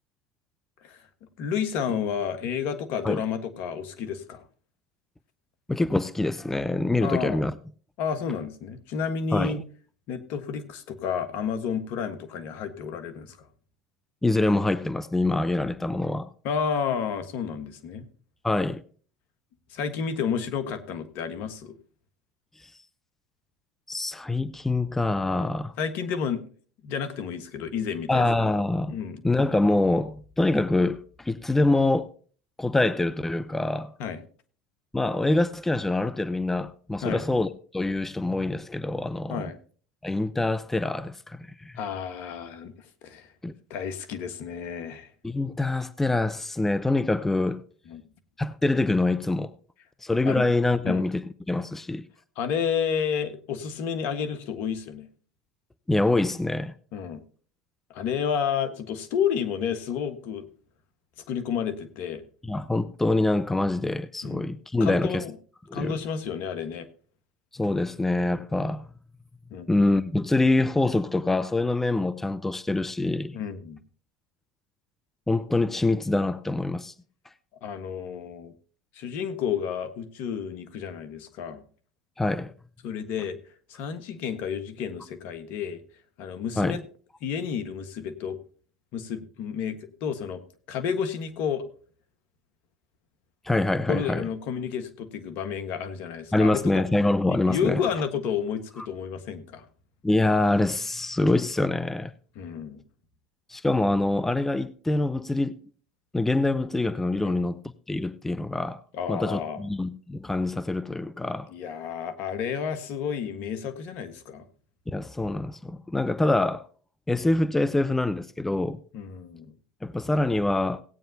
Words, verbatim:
ルイさんは映画とかドラはい。マとかお好きですか？まあ結構好きですね。見るときは見あます。あ、ああ、そうなんですね。ちなみに、はい。ネットフリックスとかアマゾンプライムとかには入っておられるんですか？いずれも入ってますね。今挙げられたものは。ああ、そうなんですね。はい。最近見て面白かったのってあります？最近か。最近でも、じゃなくてもいいですけど、以前見たやつでも。うああ、ん。なんかもう、とにかく、いつでも答えてるというか、はい。まあ、映画好きな人はある程度みんな、まあ、それははい。そうだという人も多いんですけど、あの、はい。インターステラーですかね。ああ、大好きですね。インターステラーですね。とにかく、うん。買って出てくるのはいつも。それぐあの、らい何回も見てうん。いけますし。あれ、おすすめにあげる人多いですよね。いや、多いですね。うん。あれは、ちょっとストーリーもね、すごく作り込まれてて、いや、本当になんかマジですごうん。い近代の傑作感動、感動という。しますよね、あれね。そうですね。やっぱ、うん。うん、物理法則とかそういうの面もちゃんとしてるし、うん。本当に緻密だなって思います。あの、主人公が宇宙に行くじゃないですか。はい。それで、さん次元かよ次元の世界で、あの、娘、はい。家にいる娘と、娘と、その、壁越しにこう、はいはいコミュ、あはいはい。のコミュニケーション取っていく場面があるじゃないですか。あれとか、ありますね。最後の方ありますね。よくあんなことを思いつくと思いませんか？いやー、あれすごいっすよね。うん。しかもあの、あれが一定の物理、現代物理学の理論にのっとっているっていうのが、またちょっああ、と感じさせるというか、いやー、あれはすごい名作じゃないですか。いや、そうなんですよ。なんかただ、エスエフ っちゃ エスエフ なんですけど、うん。やっぱさらには、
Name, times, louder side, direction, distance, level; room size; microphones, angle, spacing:
voice 1, 1.4-4.4 7.0-7.4 8.0-9.6 10.1-13.5 16.4-18.0 19.7-21.8 25.8-26.4 26.8-28.3 28.9-29.2 34.0-34.2 37.0-37.2 39.3-39.6 41.8-43.3 43.7-45.1 47.9-48.0 50.2-50.5 50.8-51.1 52.3-55.1 56.9-57.2 57.9-60.5 61.3-62.2 64.2-64.4 64.8-65.4 65.7-66.9 69.5-69.7 73.3-73.8 77.6-78.5 78.9-81.6 82.8-83.4 83.7-85.8 86.2-86.8 87.2-88.4 88.9-90.4 90.7-91.6 93.9-96.9 97.3-99.7 102.3-102.8 107.2-107.5 108.9-109.6 111.5-114.5 118.9-119.5, left 7 dB, 60° left, 1.4 m, -31 dB
voice 2, 5.7-7.5 9.3-9.6 14.2-16.3 18.4-18.8 22.6-22.7 23.9-25.7 28.1-29.0 29.2-32.1 32.6-33.9 34.9-39.4 40.0-41.8 43.4-43.5 45.2-47.6 48.4-49.5 50.0-52.0 55.9-56.7 62.5-65.2 65.7-66.0 67.5-68.9 69.7-73.4 75.3-76.9 82.2-82.5 86.6-86.8 93.4-94.2 96.3-97.8 100.0-102.1 103.5-105.5 106.1-107.6 107.9-108.8 109.1-111.5 114.9-116.6 117.1-118.8 119.8-120.8, left 2 dB, 10° left, 0.6 m, -25 dB
17.5 x 9.0 x 2.8 m
hypercardioid pair, 85°, 3 cm